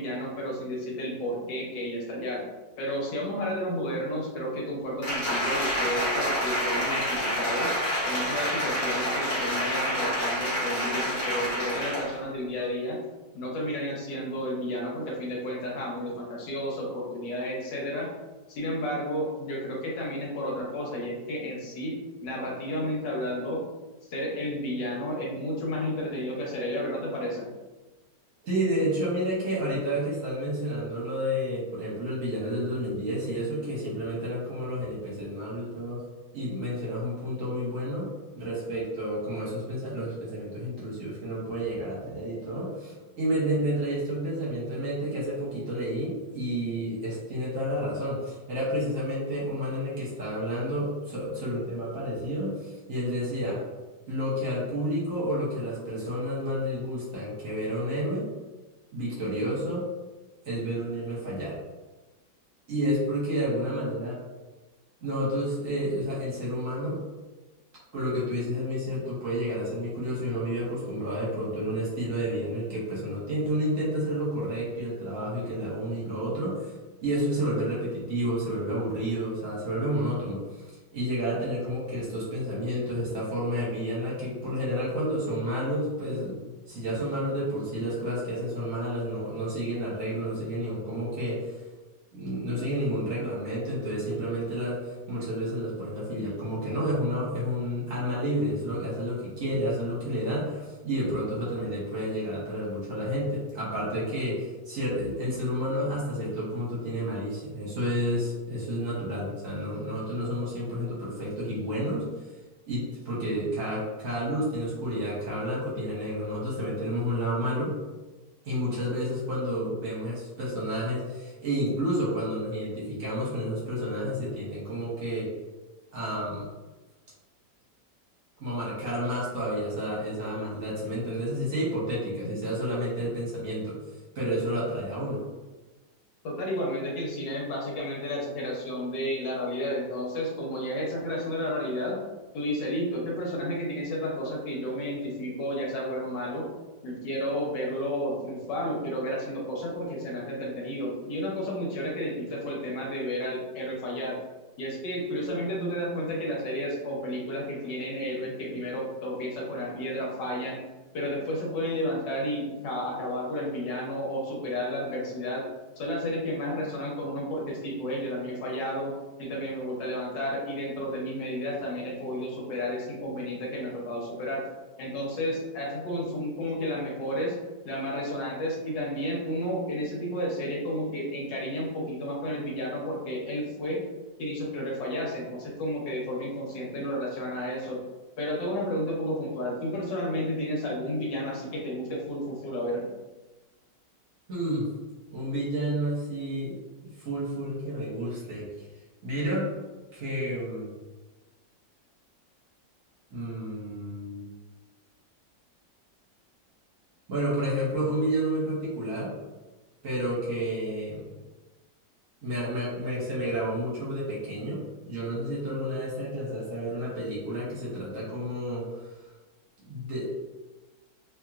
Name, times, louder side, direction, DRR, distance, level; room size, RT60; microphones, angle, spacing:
voice 1, 0.0-2.4 2.8-7.7 8.0-13.0 13.3-18.1 18.5-22.0 22.2-23.7 24.1-27.5 132.2-132.4 136.2-142.0 142.3-146.5 146.8-154.2 154.6-160.6 160.9-165.4 165.8-168.9 169.2-174.5 174.8-177.3 177.6-183.8 184.2-187.8 188.2-192.9, equal, 80° left, -2 dB, 1.4 m, -32 dB
Applause, 5.0-12.2 12.6-12.7, equal, 50° left, 1.2 m, -28 dB
voice 2, 28.4-36.0 36.3-38.1 38.4-53.6 54.1-58.3 58.9-59.9 60.4-61.6 62.7-64.2 65.0-67.0 67.9-76.8 77.0-80.7 80.9-86.4 86.7-91.6 92.1-112.1 112.7-117.7 118.4-125.3 125.9-126.5 128.4-133.8 134.1-135.2 194.3-194.7 195.1-196.6 197.0-198.7 199.0-199.5 199.9-200.7 203.1-204.3 207.1-209.1 209.8-211.0 212.2-219.1 219.7-220.1, equal, 55° right, -6 dB, 1.0 m, -30 dB
2.8 x 2.8 x 2.3 m, 1.2 s
omnidirectional pair, 1.9 m